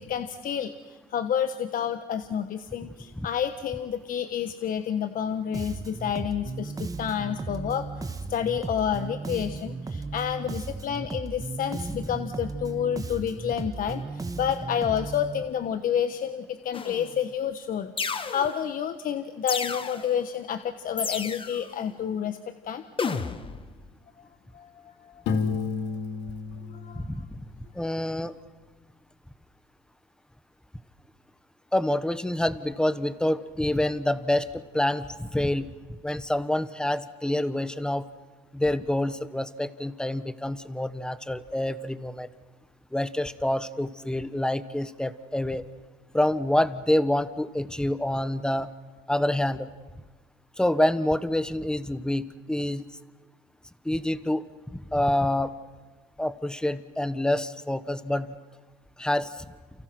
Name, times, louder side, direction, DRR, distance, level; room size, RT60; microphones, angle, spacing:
voice 1, 0.0-22.4 22.6-22.8 24.5-25.2 26.7-27.0, left 8 dB, 55° left, 9 dB, 1.3 m, -29 dB
Bass guitar, 5.5-15.4, right 4 dB, 20° right, 1.6 m, -36 dB
sound 1, 16.7-17.2 18.0-18.8 19.5-20.2 21.0-21.7 23.0-23.7, left 5 dB, 30° left, 1.5 m, -32 dB
Piano, 25.3-28.0, left 5 dB, 90° left, 2.7 m, -32 dB
voice 2, 27.7-28.3 31.7-34.5 34.7-35.7 36.0-38.0 38.5-42.3 42.9-45.6 46.1-48.7 49.1-49.7 50.6-52.8 53.8-54.4 54.9-55.5 56.2-58.3 59.0-59.3, left 1 dB, 5° left, 13 dB, 1.3 m, -27 dB
29.5 x 29.0 x 6.2 m, 1.3 s
cardioid pair, 110°, 17 cm